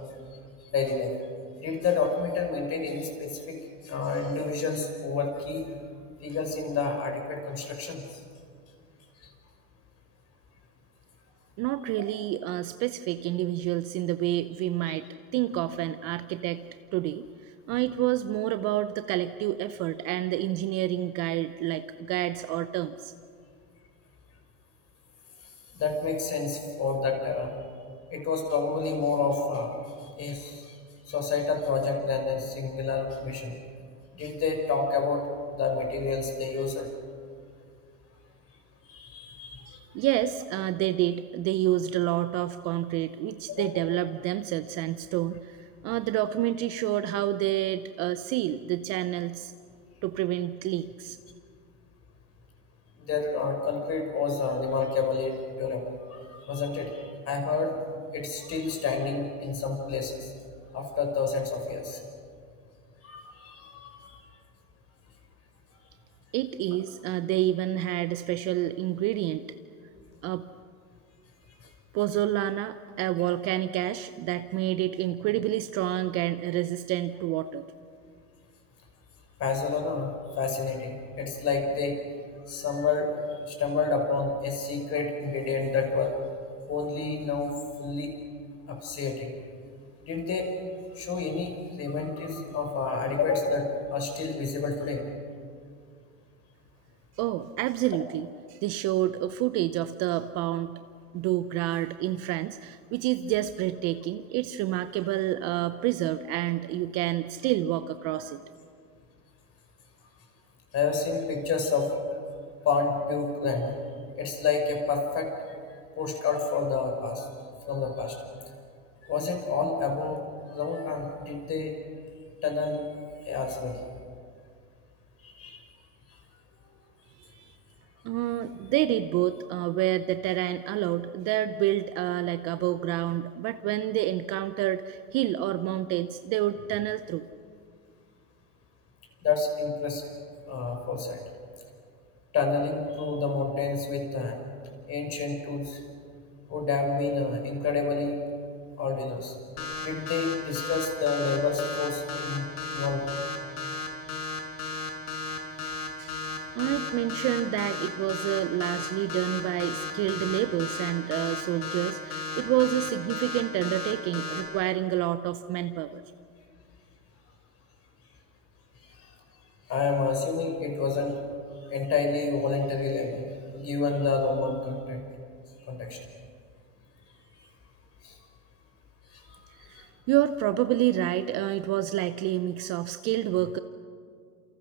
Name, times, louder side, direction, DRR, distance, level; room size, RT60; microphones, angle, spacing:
voice 1, 0.6-1.1 1.6-3.6 3.8-5.6 6.2-8.2 9.2-9.3 14.9-15.0 25.7-27.5 28.1-29.8 30.2-30.7 31.1-33.6 34.1-35.2 35.5-36.9 38.9-39.8 43.5-43.7 53.0-57.8 58.1-60.3 60.7-62.0 63.0-64.2 79.4-82.0 82.5-86.1 86.7-87.5 87.8-88.1 88.7-89.3 90.0-90.5 90.9-95.0 110.7-111.9 112.6-113.7 114.2-115.3 116.0-117.3 117.6-118.2 119.0-120.2 120.5-121.7 122.4-122.8 123.3-123.8 125.2-125.6 139.2-140.1 140.5-141.2 142.3-144.4 144.9-145.8 146.5-148.2 148.8-149.3 149.8-153.1 169.0-169.1 169.7-171.1 171.6-173.2 173.5-175.1 175.6-176.0 178.0-178.1 179.1-179.4 179.7-179.9, left 4 dB, 30° left, 4 dB, 6.0 m, -29 dB
voice 2, 11.6-15.1 15.3-16.6 16.9-23.1 39.7-49.5 50.0-51.2 66.3-69.4 70.2-70.5 71.9-77.7 97.2-100.8 101.1-108.4 127.2-127.5 128.0-137.2 156.0-156.2 156.5-166.0 179.7-183.6, right 14 dB, 35° right, 12 dB, 0.7 m, -28 dB
sound 1, 149.6-164.4, left 4 dB, 70° left, 5.8 m, -34 dB
29.5 x 28.0 x 6.4 m, 2.2 s
hypercardioid pair, 130°, 46 cm